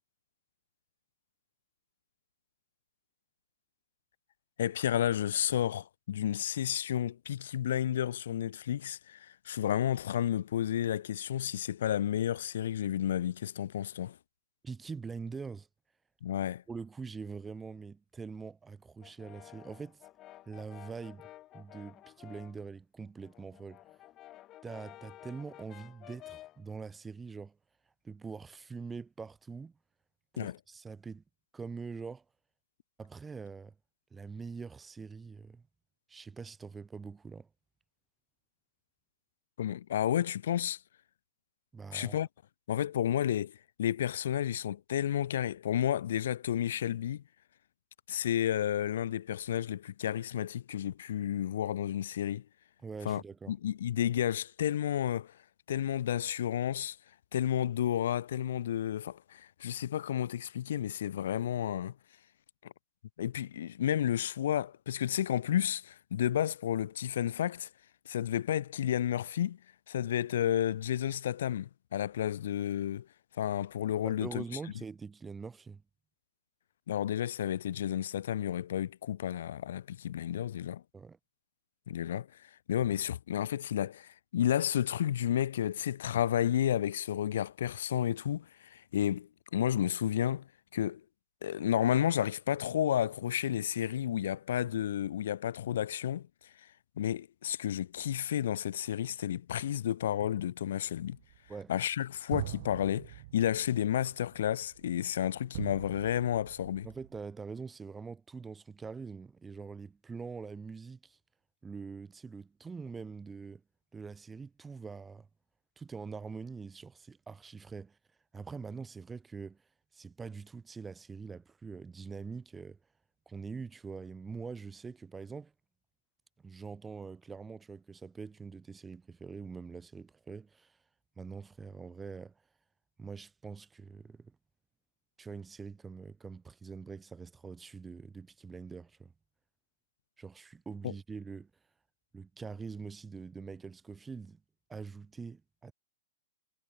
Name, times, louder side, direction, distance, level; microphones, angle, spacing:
voice 1, 4.6-14.2 16.2-16.6 30.4-30.6 39.6-40.8 41.9-42.3 42.7-47.2 48.1-52.4 53.0-55.3 55.7-57.0 57.3-61.9 62.6-62.7 63.2-67.7 68.0-69.6 69.9-73.1 73.4-74.4 76.9-80.8 81.9-90.5 90.7-91.0 91.4-96.3 97.0-101.2 101.7-106.9 140.8-140.9, left 10 dB, 55° left, 0.9 m, -31 dB
voice 2, 14.6-15.7 16.7-20.0 20.5-23.8 24.6-27.6 28.0-29.7 30.3-31.2 31.5-32.2 33.0-33.7 34.1-35.6 36.1-37.5 41.7-42.2 52.8-53.5 74.0-75.8 80.9-81.2 101.5-101.7 106.8-111.2 111.6-113.6 113.9-115.3 115.8-118.0 118.3-119.6 119.9-122.8 123.3-125.5 126.4-130.8 131.2-132.3 133.0-134.4 135.2-139.1 140.2-141.5 142.1-144.4 144.7-145.7, right 5 dB, 5° right, 1.5 m, -44 dB
Brass instrument, 19.0-22.7 23.0-26.7, left 14 dB, 20° left, 4.8 m, -53 dB
sound 1, 101.0-101.9 102.3-107.2, right 17 dB, 35° right, 1.4 m, -43 dB
hypercardioid pair, 175°, 0 cm